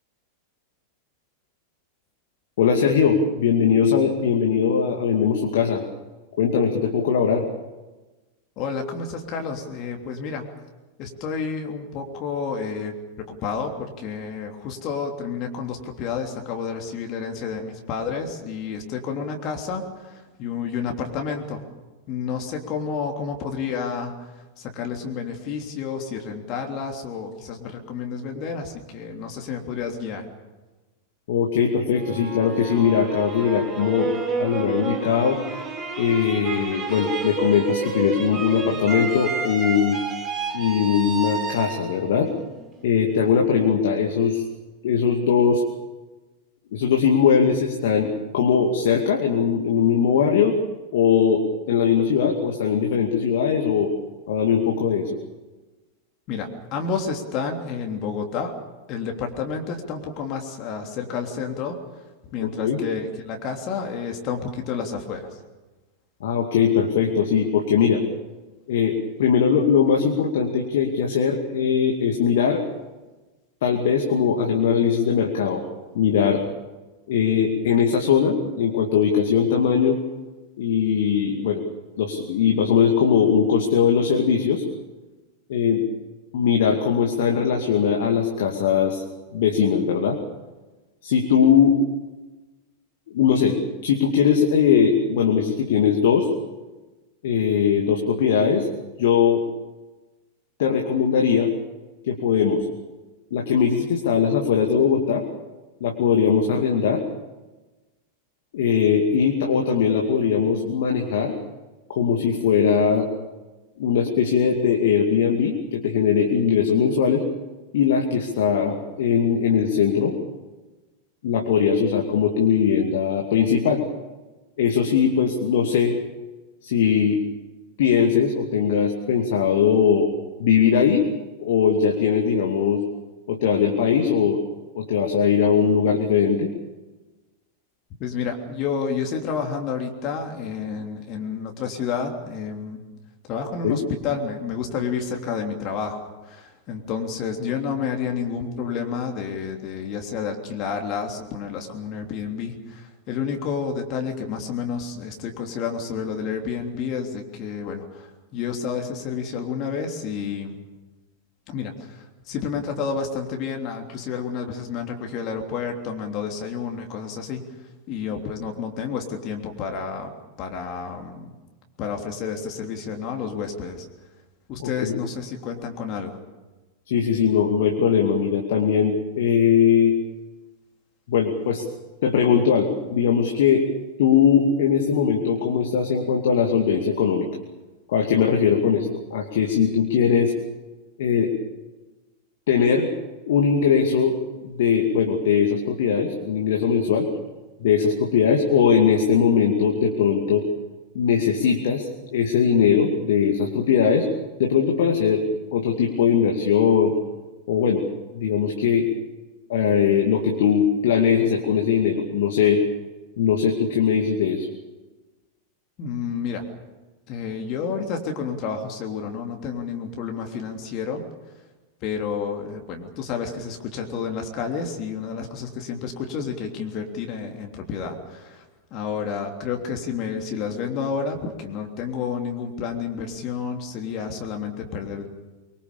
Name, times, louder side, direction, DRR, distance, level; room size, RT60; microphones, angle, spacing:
voice 1, 2.6-5.9 6.4-7.4 31.3-34.1 34.4-35.4 36.0-40.0 40.5-42.3 42.8-44.4 44.8-45.6 46.7-50.6 50.9-53.9 54.3-55.2 62.4-62.8 66.2-68.0 68.7-72.6 73.6-75.6 75.9-76.4 77.1-80.0 80.6-81.6 82.0-84.6 85.5-85.8 86.3-89.0 89.3-90.2 91.0-91.8 93.1-96.3 97.2-98.7 99.0-99.4 100.6-101.5 102.1-102.7 103.3-105.2 105.8-107.0 108.5-111.3 111.9-113.1 113.8-117.2 117.7-120.1 121.2-123.8 124.6-126.0 126.6-127.2 127.8-130.1 130.4-131.0 131.4-132.8 133.3-134.4 134.7-136.5 143.6-143.8 174.6-174.9 176.9-179.9 181.1-181.6 182.0-183.7 184.0-187.3 187.9-190.3 191.0-191.3 192.5-192.9 193.3-194.2 194.4-197.1 197.6-200.5 200.9-204.1 204.4-205.2 205.5-206.9 207.5-207.8 208.1-208.9 209.5-212.6 213.2-214.5, left 7 dB, 55° left, 2 dB, 2.5 m, -20 dB
voice 2, 8.6-10.5 11.0-21.6 22.1-30.3 56.3-58.6 58.9-62.0 62.3-65.4 138.0-142.8 143.3-160.6 161.5-167.5 167.9-170.1 170.4-171.3 171.8-173.9 174.5-176.2 188.5-188.9 215.8-216.5 217.1-221.1 221.8-228.4 228.7-235.1, left 6 dB, 40° left, 2 dB, 3.3 m, -30 dB
sound 1, 31.9-43.0, right 4 dB, 25° right, 6.2 m, -30 dB
24.0 x 24.0 x 7.0 m, 1.2 s
figure-of-eight pair, 90°, 0 cm